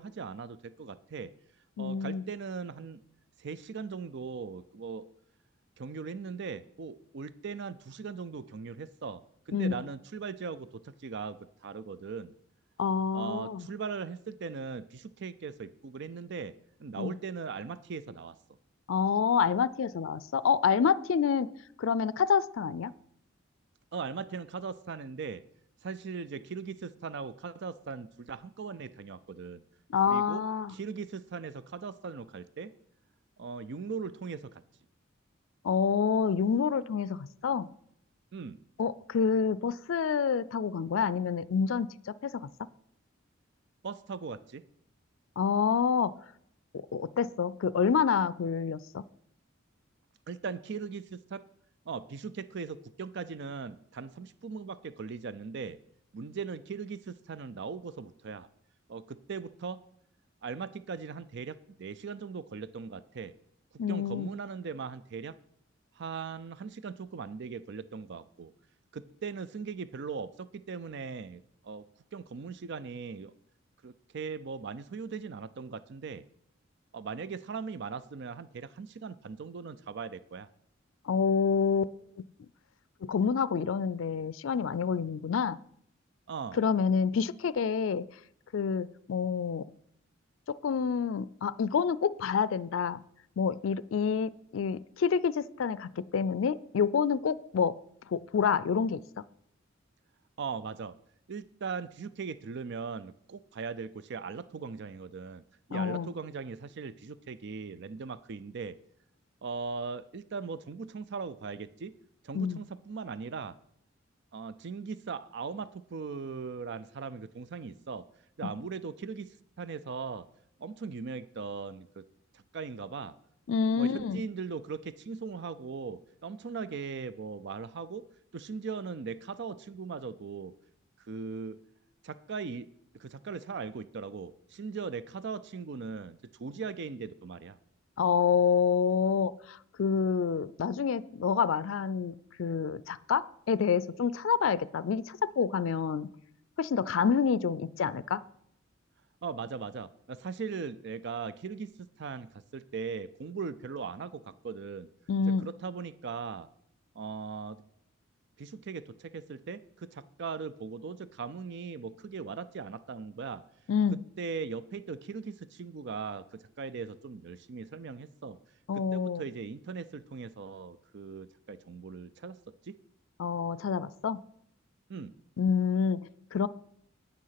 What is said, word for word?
하지 않아도 될 것 같아. 어, 갈 음. 때는 한 세 시간 정도 뭐 경유를 했는데 뭐 올 때는 한 두 시간 정도 경유를 했어. 근데 음. 나는 출발지하고 도착지가 그 다르거든. 어, 아, 출발을 했을 때는 비슈케크에서 입국을 했는데 나올 음. 때는 알마티에서 나왔어. 어, 알마티에서 나왔어? 어, 알마티는 그러면 카자흐스탄 아니야? 어, 알마티는 카자흐스탄인데 사실 이제 키르기스스탄하고 카자흐스탄 둘 다 한꺼번에 다녀왔거든. 그리고 아, 키르기스스탄에서 카자흐스탄으로 갈 때 어, 육로를 통해서 갔지. 어, 육로를 통해서 갔어? 음. 어, 그 버스 타고 간 거야? 아니면 운전 직접 해서 갔어? 버스 타고 갔지. 어, 어, 어땠어? 그 얼마나 걸렸어? 일단 키르기스스탄 어, 비슈케크에서 국경까지는 단 삼십 분밖에 걸리지 않는데 문제는 키르기스스탄은 나오고서부터야. 어, 그때부터 알마티까지는 한 대략 네 시간 정도 걸렸던 것 같아. 국경 음, 검문하는 데만 한 대략 한 1시간 조금 안 되게 걸렸던 것 같고 그때는 승객이 별로 없었기 때문에 어, 국경 검문 시간이 그렇게 뭐 많이 소요되진 않았던 것 같은데 어, 만약에 사람이 많았으면 한 대략 한 시간 반 정도는 잡아야 될 거야. 어, 그 검문하고 이러는데 시간이 많이 걸리는구나. 어, 그러면은 비슈케게 그, 뭐, 조금, 아, 이거는 꼭 봐야 된다. 뭐, 이, 이, 이 키르기즈스탄을 갔기 때문에 요거는 꼭 뭐, 보, 보라. 요런 게 있어. 어, 맞아. 일단 비슈케크에 들르면 꼭 봐야 될 곳이 알라토 광장이거든. 이 알라토 어, 광장이 사실 비슈케크의 랜드마크인데, 어, 일단 뭐 정부 청사라고 봐야겠지? 정부 음, 청사뿐만 아니라, 어, 징기스 아우마토프라는 사람의 그 동상이 있어. 근데 음, 아무래도 키르기스탄에서 엄청 유명했던 그 작가인가 봐. 뭐 음, 현지인들도 그렇게 칭송을 하고 엄청나게 뭐 말을 하고 또 심지어는 내 카자흐 친구마저도 그 작가의 그 작가를 잘 알고 있더라고. 심지어 내 카자흐 친구는 조지아계인데도 말이야. 어, 그, 나중에 너가 말한 그 작가에 대해서 좀 찾아봐야겠다. 미리 찾아보고 가면 훨씬 더 감흥이 좀 있지 않을까? 어, 맞아, 맞아. 사실 내가 키르기스스탄 갔을 때 공부를 별로 안 하고 갔거든. 이제 음, 그렇다 보니까, 어, 비슈케크에 도착했을 때 그 작가를 보고도 저 감흥이 뭐 크게 와닿지 않았다는 거야. 음, 그때 옆에 있던 키르기스 친구가 그 작가에 대해서 좀 열심히 설명했어. 그때부터 어, 이제 인터넷을 통해서 그 작가의 정보를 찾았었지. 어, 찾아봤어? 음. 음, 그럼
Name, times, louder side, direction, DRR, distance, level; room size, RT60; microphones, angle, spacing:
voice 1, 0.0-1.3 1.8-3.0 3.4-5.1 5.8-12.3 13.1-16.5 16.8-18.4 23.9-25.4 25.8-29.6 30.1-30.4 30.7-32.7 33.4-34.6 38.3-38.6 43.8-44.6 50.3-51.4 51.9-55.8 56.1-58.5 58.9-59.8 60.4-63.3 63.9-65.4 66.0-68.5 68.9-71.8 72.1-73.3 73.8-76.2 76.9-80.5 86.3-86.6 100.4-101.0 101.3-105.4 105.7-108.8 109.4-111.9 112.2-113.6 114.3-118.0 118.4-120.3 120.6-122.1 122.3-123.1 123.7-128.1 128.3-130.5 131.1-131.6 132.0-132.7 132.9-137.6 149.2-154.9 155.4-156.5 157.0-157.6 158.4-163.4 164.2-168.4 168.9-172.4 172.7-172.8 174.9-175.1, right 5 dB, 60° right, 16 dB, 0.5 m, -39 dB
voice 2, 1.8-2.2 9.5-9.8 12.8-13.7 17.0-17.1 18.9-21.5 21.8-22.9 29.9-30.7 35.6-37.7 38.8-42.5 45.4-46.1 46.7-49.0 63.8-64.3 81.1-81.9 83.0-85.6 86.6-88.0 88.5-89.7 90.5-93.0 93.4-97.8 98.1-99.2 105.7-106.1 112.3-112.6 118.4-118.5 123.5-124.2 138.0-146.1 146.6-148.2 155.1-155.5 163.7-164.0 168.7-169.3 173.2-174.2 175.4-176.0 176.3-176.5, left 6 dB, 75° left, 19 dB, 0.4 m, -28 dB
9.7 x 9.3 x 5.7 m, 0.71 s
head